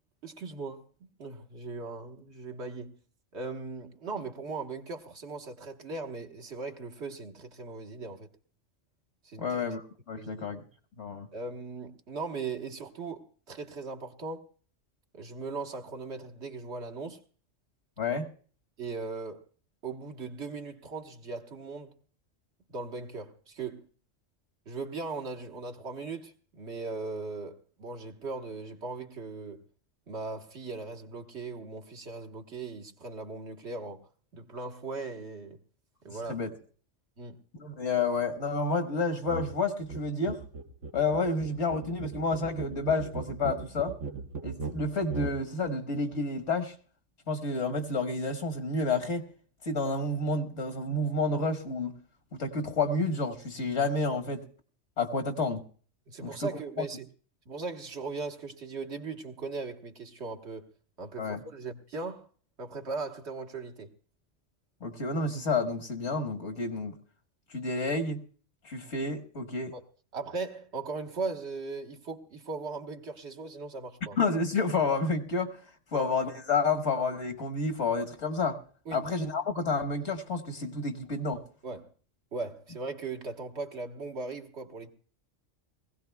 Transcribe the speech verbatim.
Excuse-moi, j'ai eu un... j'ai bâillé. Euh, non, mais pour moi, un bunker, forcément, ça traite l'air, mais c'est vrai que le feu, c'est une très très mauvaise idée, en fait. C'est une Ouais, très ouais, très ouais, ouais, je suis mauvaise d'accord idée. avec. D'accord. Euh, non, mais et surtout, très très important, je me lance un chronomètre dès que je vois l'annonce. Ouais, Et euh, au bout de deux minutes trente, je dis à tout le monde dans le bunker. Parce que je veux bien, on a, on a trois minutes, mais euh, bon, j'ai peur de, j'ai pas envie que ma fille, elle reste bloquée ou mon fils, il reste bloqué, ils se prennent la bombe nucléaire en- de plein fouet et, et ce serait voilà. bête. Mm. Mais euh, ouais, non, mais moi, là, je vois, je vois ce que tu veux dire. Euh, ouais, j'ai bien retenu parce que moi, c'est vrai que de base, je pensais pas à tout ça. Et c'est- le fait de, c'est ça, de déléguer les tâches, je pense que en fait, c'est l'organisation, c'est le mieux. Mais après, tu sais, dans un mouvement, dans un mouvement de rush où, où t'as que trois minutes, genre, tu sais jamais en fait à quoi t'attendre. C'est Donc, pour je peux ça que, mais comprendre. c'est, c'est pour ça que je reviens à ce que je t'ai dit au début. Tu me connais avec mes questions un peu, un peu Ouais. fofolles. J'aime bien me préparer à toute éventualité. Ok, ouais, non, mais c'est ça, donc c'est bien. Donc, ok, donc tu délègues, tu fais, ok. Ouais. Après, encore une fois, euh, il faut, il faut avoir un bunker chez soi, sinon ça marche pas. Non, c'est sûr, faut avoir un bunker, faut Ouais. avoir des armes, faut avoir des combis, faut avoir des trucs comme ça. Oui. Après, généralement, quand t'as un bunker, je pense que c'est tout équipé dedans. Ouais. Ouais. C'est vrai que t'attends pas que la bombe arrive, quoi, pour les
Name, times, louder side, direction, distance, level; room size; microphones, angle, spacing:
voice 1, 0.2-0.9 1.2-3.0 3.3-8.3 9.2-9.6 10.2-10.5 11.3-14.5 15.1-17.2 18.8-19.4 19.8-21.9 22.7-23.9 24.6-29.6 30.1-34.0 34.3-35.6 36.0-36.4 37.2-37.4 56.1-57.0 57.5-60.7 61.0-62.3 62.6-63.9 69.7-69.8 70.1-74.2 75.9-76.1 78.8-79.0 81.6-81.9 82.3-84.9, right 3 dB, 65° right, 1.6 m, -38 dB
voice 2, 9.4-10.6 11.0-11.3 18.0-18.3 36.1-36.5 37.6-40.4 40.9-44.0 44.4-46.7 47.3-49.3 49.6-51.9 52.4-54.4 55.0-55.6 56.2-56.5 61.2-61.4 64.8-67.0 67.5-68.2 68.6-69.7 74.2-75.6 75.9-78.6 78.9-81.4, left 3 dB, 70° left, 1.6 m, -30 dB
sound 1, 39.3-39.5 39.8-45.4, right 4 dB, 80° right, 1.3 m, -38 dB
22.0 x 16.5 x 2.2 m
omnidirectional pair, 1.2 m